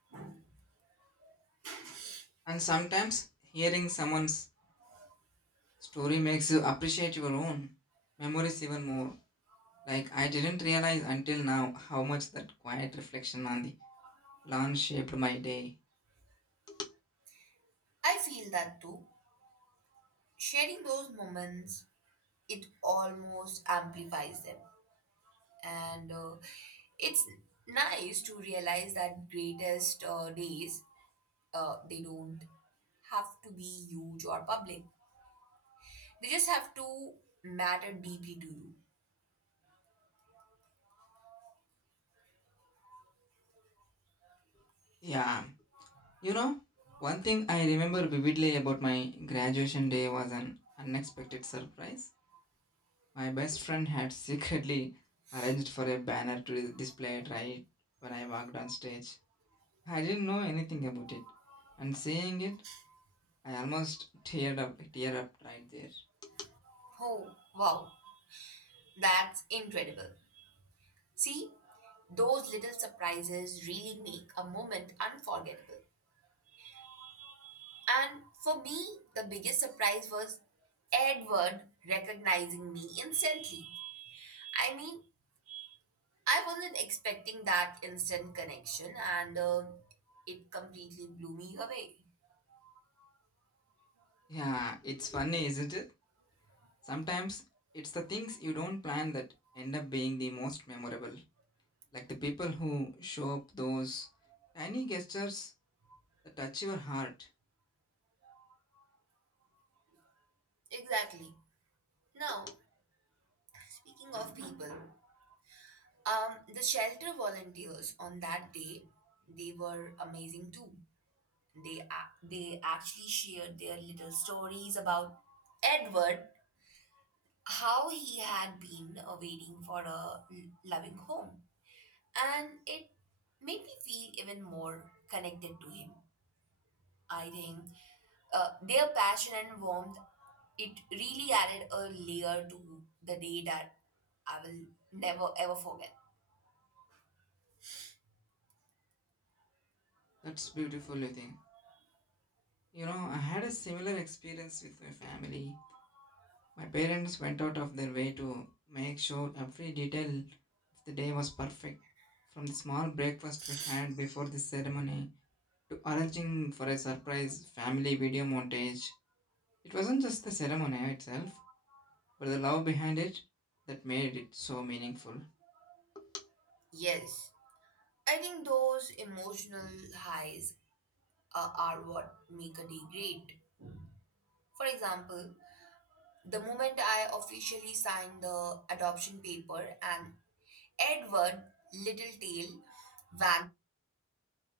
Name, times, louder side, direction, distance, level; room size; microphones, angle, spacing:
voice 1, 0.1-0.4 1.2-1.3 1.6-2.3 4.8-5.1 9.7-9.9 14.2-14.5 18.0-19.1 20.4-21.8 22.5-24.8 25.5-27.4 27.7-30.8 31.5-32.6 33.0-34.8 35.4-37.2 37.4-38.7 40.3-40.4 41.2-41.5 42.8-43.0 45.9-46.3 47.0-47.1 55.3-55.5 61.0-61.2 61.5-61.8 62.6-62.8 66.9-70.5 71.2-75.8 76.5-80.4 80.9-85.0 85.5-85.7 86.3-89.8 90.3-91.9 92.5-92.7 93.0-93.1 96.8-96.9 108.2-108.4 108.7-108.8 110.7-111.4 112.1-112.5 113.5-115.0 115.5-115.8 116.0-118.9 119.3-120.8 121.5-126.3 126.7-126.8 127.5-131.4 131.7-132.9 133.4-136.0 137.1-138.0 138.3-143.7 144.3-146.0 147.6-147.9 151.6-151.7 155.5-156.1 163.4-163.8 164.6-164.8 171.7-171.8 174.8-174.9 175.6-175.8 176.7-177.3 178.1-180.5 181.3-183.3 183.6-183.9 184.6-190.1 190.5-193.4, right 4 dB, 90° right, 1.2 m, -37 dB
voice 2, 2.5-3.3 3.5-4.4 5.8-7.7 8.2-9.2 9.9-13.7 14.4-15.7 16.7-16.9 45.0-45.5 46.2-46.6 47.0-50.5 50.8-52.0 53.1-54.9 55.3-57.6 58.0-59.2 59.9-61.2 61.8-62.6 63.4-66.5 94.3-95.9 96.9-97.4 97.7-99.3 99.5-101.2 101.9-104.1 104.5-105.5 106.4-107.3 150.2-151.3 152.7-155.5 156.6-158.4 158.7-160.2 160.9-161.8 162.4-165.1 165.7-168.9 169.6-171.3 172.2-173.2 173.7-175.2 175.9-176.2, left 1 dB, 20° left, 1.0 m, -35 dB
4.3 x 3.4 x 2.4 m
head